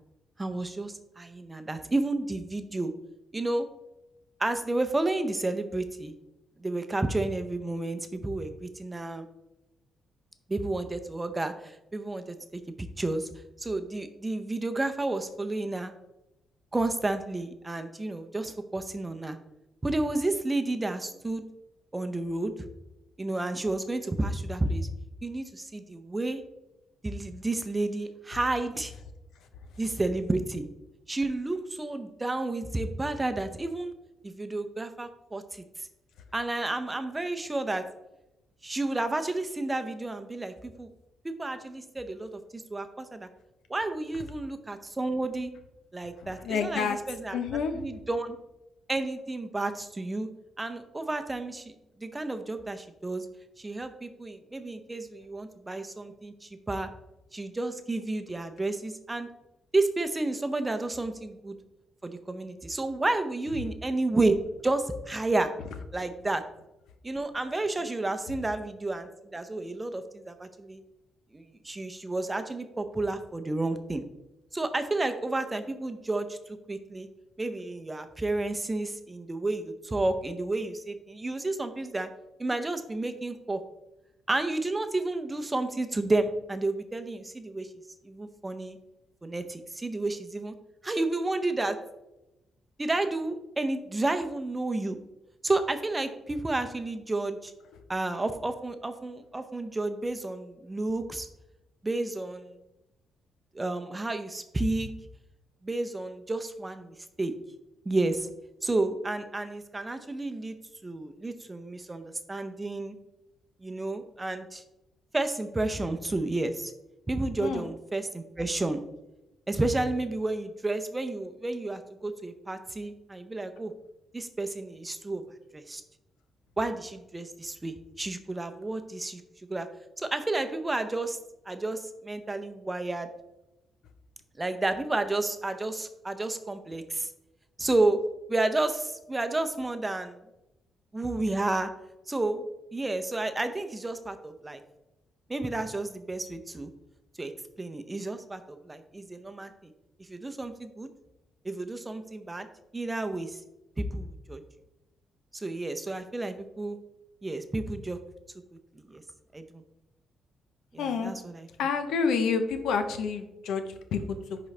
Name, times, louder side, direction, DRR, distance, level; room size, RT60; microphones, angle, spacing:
voice 1, 0.4-2.9 3.3-3.7 4.4-6.1 6.6-9.3 10.5-12.6 13.0-13.3 13.6-15.9 16.7-19.4 19.8-21.4 21.9-22.7 23.2-24.9 25.2-26.4 27.0-28.9 29.8-30.7 31.1-33.9 34.2-35.9 36.3-37.8 38.6-40.9 41.2-43.3 43.7-45.5 45.9-47.4 47.7-48.4 48.9-50.3 50.6-51.7 52.0-53.3 53.6-56.9 57.3-59.3 59.7-61.6 62.0-64.4 64.6-65.5 65.9-66.4 67.0-70.8 71.3-74.0 74.5-77.1 77.4-82.1 82.4-83.6 84.3-87.7 88.0-88.8 89.2-90.5 90.8-91.8 92.8-95.0 95.4-97.5 97.9-101.3 101.8-102.5 103.5-104.9 105.6-107.3 107.9-108.3 108.6-110.5 110.8-112.9 113.6-114.6 115.1-116.7 117.1-118.8 119.5-123.7 124.1-125.2 125.5-125.8 126.6-129.2 129.5-129.7 130.0-131.2 131.5-133.1 134.4-137.1 137.6-138.0 138.3-140.2 140.9-141.7 142.1-142.4 142.7-144.6 145.3-146.7 147.2-147.3 147.6-149.7 150.1-150.9 151.4-152.5 152.7-153.4 153.8-154.4 155.4-156.8 157.2-158.0 158.7-159.0 159.3-159.6 160.7-161.3, right 2 dB, 20° right, 8 dB, 0.6 m, -31 dB
voice 2, 46.2-47.9 63.5-63.7 68.3-68.4 117.4-117.7 160.8-161.1 161.6-164.4, left 5 dB, 85° left, 8 dB, 0.8 m, -30 dB
10.5 x 3.9 x 3.3 m, 0.94 s
cardioid pair, 105°, 0 cm